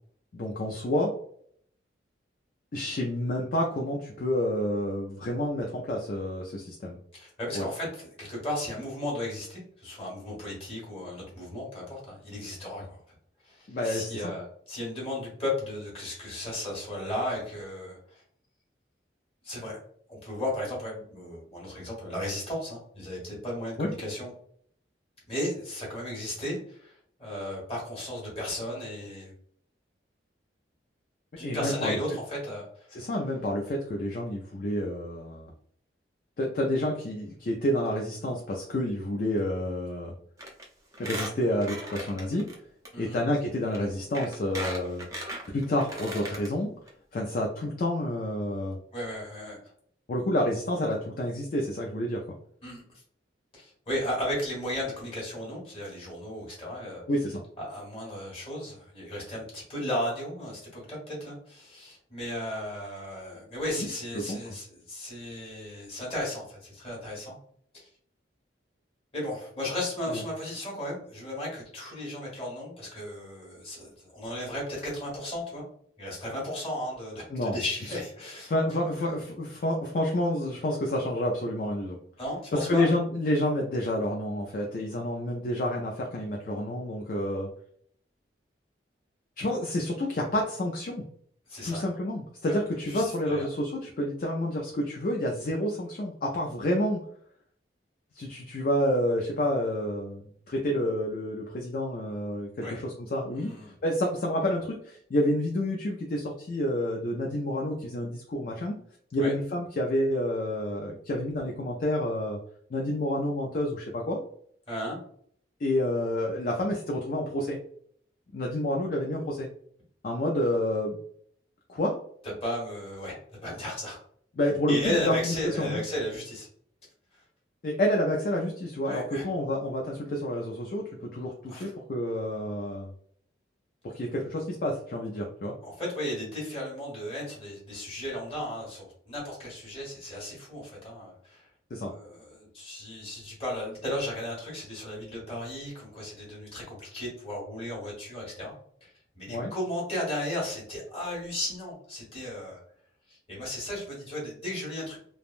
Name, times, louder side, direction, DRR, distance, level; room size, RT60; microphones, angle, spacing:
voice 1, 0.3-1.1 2.7-7.0 7.5-7.7 13.7-14.3 23.8-23.9 31.4-32.0 32.9-35.5 36.4-40.1 41.0-42.5 43.0-45.1 45.5-46.7 47.1-48.8 50.1-52.2 57.1-57.4 63.8-63.9 64.3-64.5 70.1-70.2 77.3-77.6 78.5-82.0 82.5-87.5 89.4-91.0 91.6-97.0 98.1-103.5 103.8-108.8 109.1-112.4 112.7-114.2 115.6-117.6 118.3-119.5 120.0-121.0 121.7-122.0 124.4-125.8 127.6-132.9 133.8-135.5 141.7-141.9 149.3-149.5, left 1 dB, 50° left, 0 dB, 0.4 m, -29 dB
voice 2, 7.1-13.0 13.4-18.2 19.4-19.8 20.1-24.3 25.3-29.3 31.4-33.0 42.9-43.2 48.9-49.6 52.6-52.8 53.5-57.0 57.6-67.3 67.7-67.9 69.1-75.6 76.0-78.5 82.2-82.9 91.5-91.8 92.9-93.5 102.6-102.8 103.3-103.7 109.2-109.3 114.7-115.0 122.4-124.0 124.7-126.5 128.8-129.2 131.5-131.7 135.6-148.5 148.8-152.6 153.1-155.0, left 1 dB, 30° left, -3 dB, 1.4 m, -35 dB
Squeak, 40.4-40.6 40.9-42.5 42.8-42.9 43.7-43.8 44.1-46.5 46.9-47.0 47.2-47.3, right 1 dB, 15° right, 0.5 m, -37 dB
3.3 x 2.1 x 2.4 m, 0.63 s
head